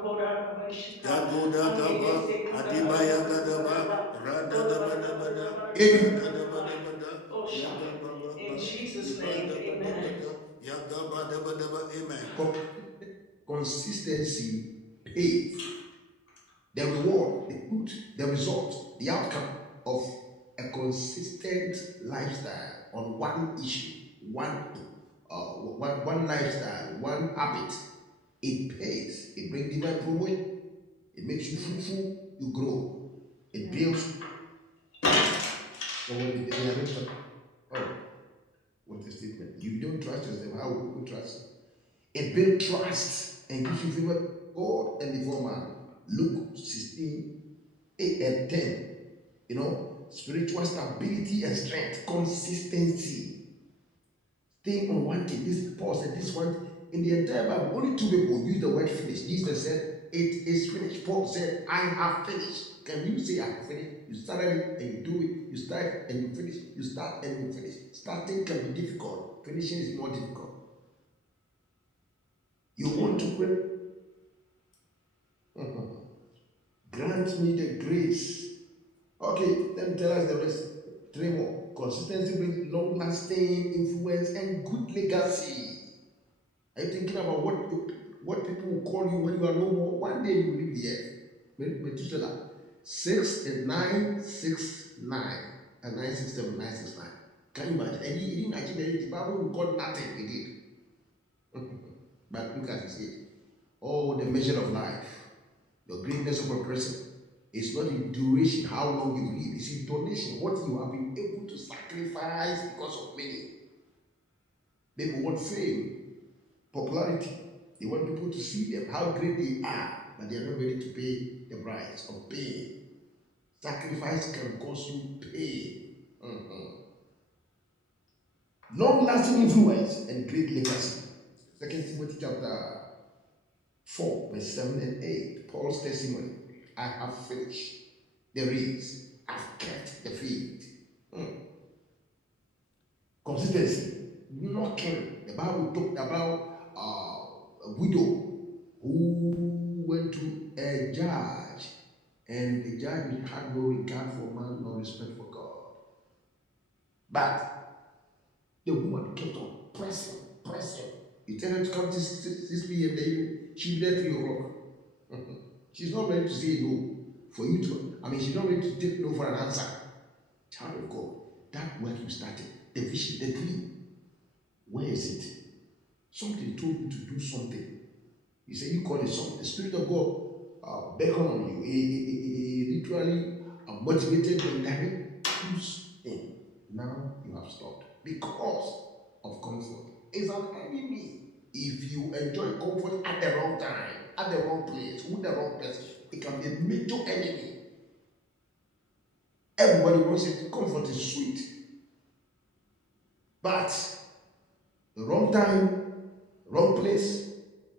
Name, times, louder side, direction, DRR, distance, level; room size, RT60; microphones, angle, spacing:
voice 1, 0.0-4.0 4.5-5.8 6.3-7.9 8.4-10.2 12.2-12.4 15.6-15.7 16.9-17.0 29.8-29.9 31.5-31.8 33.6-33.9 35.0-37.2 37.7-37.9 43.6-43.8 72.9-73.3 130.6-130.8 184.4-184.5 185.2-185.5, left 1 dB, 80° left, -4 dB, 0.8 m, -33 dB
voice 2, 1.0-2.2 2.5-3.9 4.1-5.5 5.9-7.2 7.5-8.7 9.0-10.3 10.6-12.4 195.8-195.9, left 3 dB, 60° left, 3 dB, 0.3 m, -32 dB
voice 3, 13.5-14.6 15.1-15.4 16.7-18.6 19.0-19.5 19.9-20.1 20.6-23.9 24.2-24.6 25.3-27.8 28.4-30.3 31.1-32.0 32.4-32.9 33.5-34.0 36.1-36.9 37.7-37.9 38.9-41.3 42.1-44.1 44.5-45.7 46.1-46.3 46.6-47.2 48.0-48.7 49.5-49.7 50.1-53.3 54.6-56.6 56.9-59.8 60.1-67.8 68.1-69.2 69.4-70.5 72.8-73.5 75.6-75.8 76.9-78.5 79.2-80.6 81.1-81.5 81.8-85.8 86.8-87.8 88.2-91.0 91.6-92.3 92.9-95.4 95.8-97.1 97.5-100.4 101.5-101.6 102.3-103.1 103.8-105.2 105.9-106.9 107.5-113.4 115.0-115.9 116.7-117.3 117.8-119.9 120.2-121.2 121.5-122.7 123.6-125.0 125.3-125.7 126.2-126.7 128.7-130.9 131.6-132.9 133.9-135.2 135.5-136.3 136.8-137.7 138.3-138.9 139.3-140.4 141.1-141.3 143.3-143.9 144.3-147.3 147.6-148.1 148.8-151.7 152.3-155.7 157.1-157.3 158.7-160.2 160.4-160.9 161.3-163.3 163.6-164.4 165.1-165.4 165.7-166.8 167.3-167.8 168.0-169.7 170.5-171.1 171.5-172.5 172.7-173.6 174.7-175.3 176.1-177.6 178.5-180.0 180.6-184.9 185.4-185.7 186.0-186.2 186.7-187.7 188.0-188.7 189.2-189.8 190.1-191.1 191.5-197.5 199.6-201.5 203.4-203.9 205.0-205.7 206.5-207.2, equal, 5° right, -4 dB, 0.4 m, -30 dB
2.9 x 2.1 x 2.6 m, 1.2 s
head